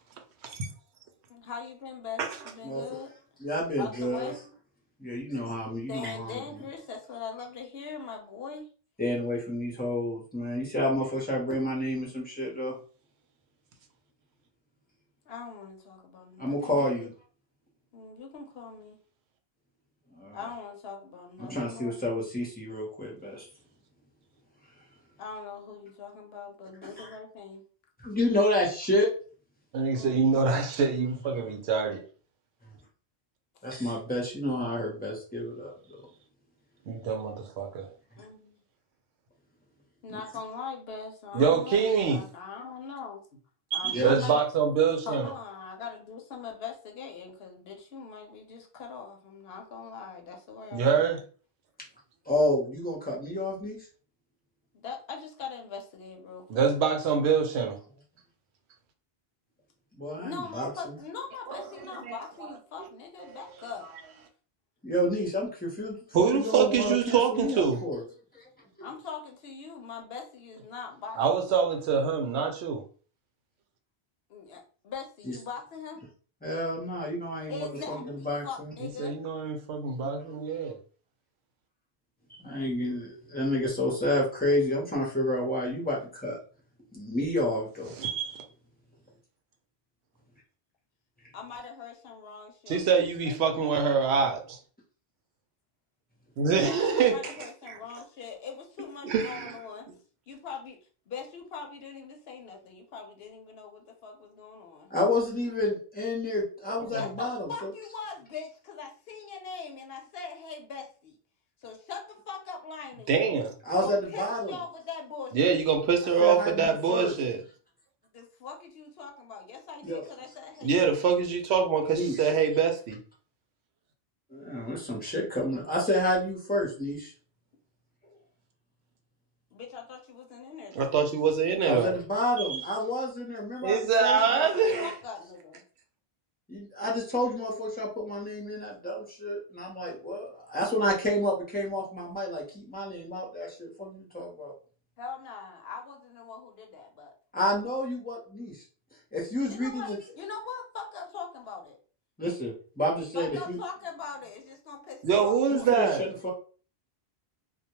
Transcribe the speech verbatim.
How you been, best? You been well, good? Yeah, I've been good. Yeah, you know how I mean. Staying dangerous. That's what I love to hear, my boy. Staying away from these hoes, man. You see how motherfuckers try to bring my name and some shit, though? I don't want to talk about it. I'm gonna call you. You can call me. Right. I don't want to talk about it. I'm trying to see what's up with Cece real quick, best. I don't know who you talking about, but look at her thing. You know that shit? I nigga said you know that shit. You fucking retarded. That's my best. You know how her best give it up, though. You dumb motherfucker. Not gonna lie, best. Yo, Kimi. I don't know. Um, yeah, let's box on Bill's channel. I gotta do some investigating, cause bitch, you might be just cut off. I'm not gonna lie. That's the word. You heard? Oh, you gonna cut me off, niece? That I just gotta investigate, bro. Let's box on Bill's channel. Boy, I ain't no, boxing. My, no, my bestie not boxing. You fuck, nigga. Back up. Yo, niece, I'm confused. Who the fuck is you talking to? I'm talking to you. My bestie is not boxing. I was talking to him, not you. Bestie, you boxing him? Hell no, you know I ain't motherfucking boxing. He said, you know I ain't fucking boxing, yeah. I ain't getting it. That nigga so sad, crazy. I'm trying to figure out why you about to cut me off, though. I might have heard some wrong shit. She said you be fucking with her ops. I might have heard some wrong shit. It was too much going on. You probably... Best you probably didn't even say nothing. You probably didn't even know what the fuck was going on. I wasn't even in there. I was at the bottom. What the fuck so. You was, bitch? Because I seen your name and I said, hey, bestie. So shut the fuck up lying. Damn. I was at the bottom. Me off with that bullshit. Yeah, you gonna piss her off with that bullshit. The fuck is you talking about? Yes, I did because I said, hey. Yeah, the fuck is you talking about because she said, hey, bestie. Damn, there's some shit coming up. I said, hi to you first, Niche. Bitch, I thought you wasn't in there. I thought you wasn't in there. I was at the bottom. I was in there. Remember? Is that I just told you motherfuckers I put my name in that dumb shit. And I'm like, what? That's when I came up and came off my mic. Like, keep my name out that shit. Fuck you talking about. Hell nah. I wasn't the one who did that, but. I know you wasn't, niece. If you was you reading the. You know what? Fuck up talking about it. Listen, but I'm just saying. Fuck up you... talking about it. It's just gonna piss me off. Yo, who is that? Shut the fuck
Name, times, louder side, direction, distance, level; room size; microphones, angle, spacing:
voice 1, 1.3-3.1 3.8-4.4 5.9-8.7 15.3-17.1 17.9-19.0 20.3-22.0 25.2-27.6 29.9-30.5 33.6-33.7 38.2-38.6 40.0-43.4 43.7-44.4 45.1-51.2 54.7-56.7 60.2-63.9 68.8-71.5 74.3-76.0 77.5-79.2 91.3-94.3 96.5-99.9 100.3-100.8 101.1-104.9 106.9-111.2 111.6-113.2 113.8-115.6 118.1-121.1 129.5-130.9 134.1-135.6 145.0-147.1 149.5-149.9 150.2-151.8 153.1-155.8, left 5 dB, 75° left, 0.8 m, -41 dB
voice 2, 3.4-4.3 5.0-6.4 9.0-12.7 16.4-17.1 20.1-20.4 21.4-23.5 27.0-27.1 28.0-29.1 31.3-31.4 33.6-36.0 40.1-40.2 43.9-44.3 52.3-53.8 60.0-60.7 64.8-68.0 68.3-68.4 75.2-75.3 76.4-78.7 80.0-80.7 82.3-86.4 86.9-87.9 104.9-107.7 113.7-114.6 116.2-117.1 119.8-120.0 121.9-122.1 124.3-127.1 131.6-134.4 134.7-134.9 136.5-144.5 147.3-148.6 149.1-150.0 152.2-153.6 155.5-156.3, left 1 dB, 10° left, 0.7 m, -30 dB
voice 3, 29.7-32.0 36.9-37.9 41.3-42.2 43.7-45.3 50.7-51.2 56.5-57.8 61.5-61.6 62.0-62.5 63.3-63.4 66.1-67.8 71.2-72.8 79.0-80.8 87.9-88.5 92.7-94.6 96.4-97.3 97.7-97.8 99.0-99.6 113.1-113.5 115.3-117.4 120.6-123.0 130.7-131.9 132.4-132.6 133.6-134.9 155.0-156.1, right 6 dB, 85° right, 0.8 m, -25 dB
2.2 x 2.2 x 2.9 m
omnidirectional pair, 1.1 m